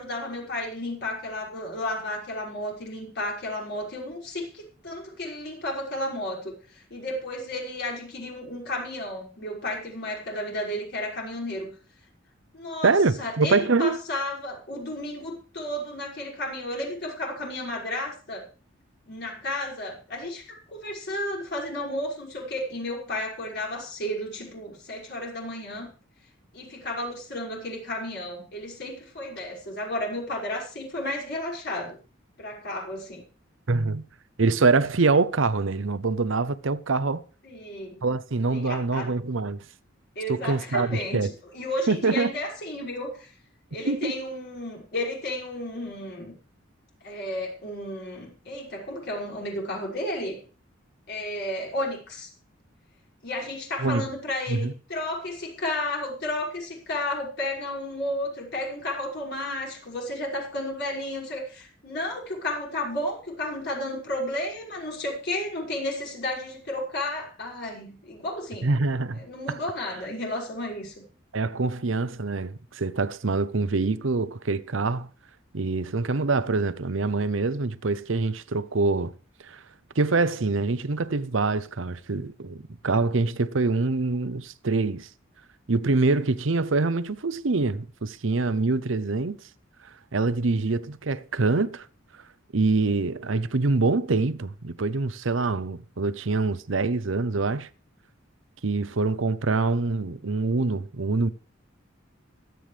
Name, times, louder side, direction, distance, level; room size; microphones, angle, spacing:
voice 1, 0.0-11.7 12.5-12.9 13.2-18.5 19.0-25.9 26.5-32.0 32.4-33.2 37.4-38.0 38.5-39.1 40.2-43.3 43.7-46.3 47.0-50.4 51.1-52.3 53.2-68.7 69.1-71.0, left 1 dB, 60° left, 6.0 m, -33 dB
voice 2, 12.8-14.0 33.7-34.0 34.4-37.2 38.0-39.6 40.3-41.3 41.9-42.3 43.9-44.1 53.8-54.1 54.5-54.7 68.6-69.6 71.3-75.1 75.5-79.1 79.4-79.6 80.0-85.1 85.7-89.4 90.1-91.9 92.5-97.7 98.6-101.3, right 3 dB, 70° right, 0.8 m, -25 dB
24.0 x 9.3 x 3.4 m
head